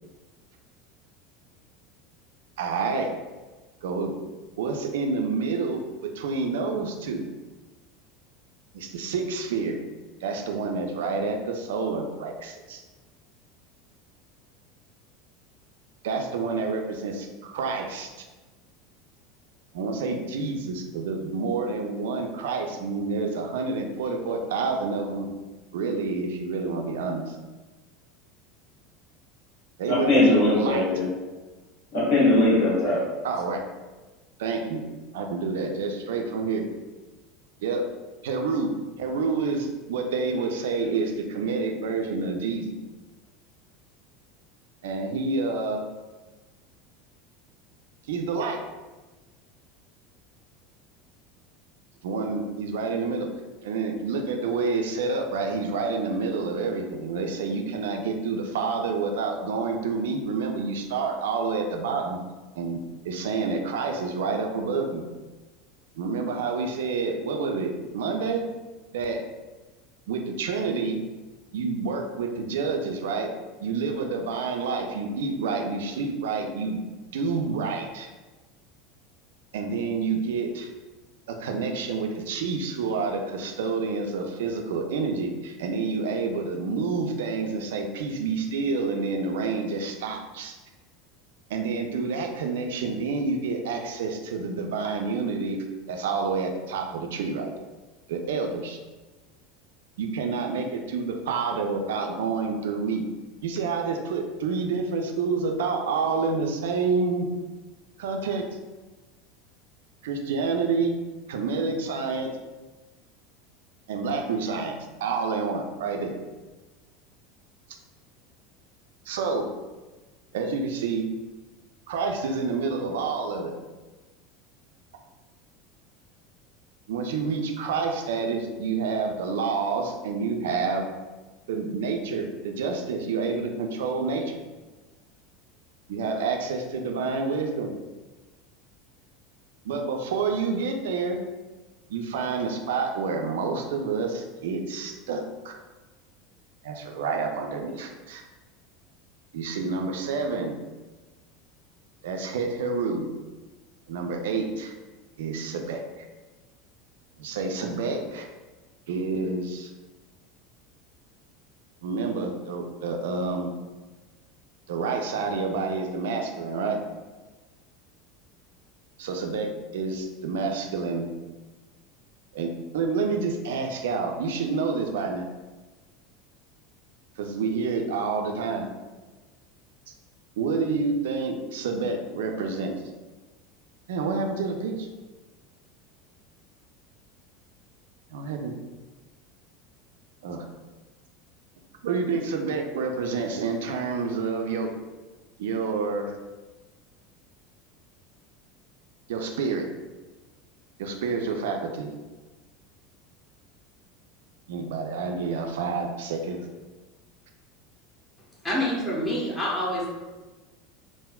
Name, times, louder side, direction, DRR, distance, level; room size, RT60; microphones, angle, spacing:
voice 1, 2.6-3.1 3.8-4.1 4.6-5.8 6.2-7.2 8.7-9.8 10.2-12.8 16.0-18.1 19.7-25.3 25.7-27.4 29.8-30.9 33.2-33.6 34.4-34.8 35.1-36.6 37.6-37.9 38.2-38.7 39.0-42.7 44.8-45.8 48.1-48.6 52.0-53.3 53.6-62.2 62.6-62.8 63.0-65.0 66.0-68.5 68.9-69.2 70.1-71.0 71.5-73.3 73.6-76.8 77.1-78.1 79.5-80.7 81.3-90.6 91.5-95.6 95.9-97.5 98.1-98.8 100.0-103.0 103.4-107.3 108.0-108.4 110.0-111.0 111.3-112.3 113.9-116.1 119.1-119.5 120.3-121.1 121.9-123.5 126.9-130.8 131.5-134.4 135.9-137.7 139.6-141.2 141.9-145.6 146.6-148.2 149.3-150.6 152.0-153.1 153.9-154.7 155.2-156.0 157.2-158.3 158.9-159.7 161.8-163.5 164.7-166.8 169.0-171.1 172.3-175.2 177.2-178.6 179.9-180.0 180.4-182.7 183.9-184.9 188.1-188.5 190.2-190.4 191.8-194.7 195.4-196.2 199.1-199.7 200.8-201.9 204.5-206.4, right 4 dB, 65° right, 3 dB, 0.3 m, -28 dB
voice 2, 29.9-31.1 31.9-33.0, left 2 dB, 60° left, -7 dB, 1.2 m, -20 dB
voice 3, 208.4-209.9, left 1 dB, 15° left, -6 dB, 0.8 m, -27 dB
3.5 x 2.0 x 2.3 m, 1.2 s
figure-of-eight pair, 75°, 0 cm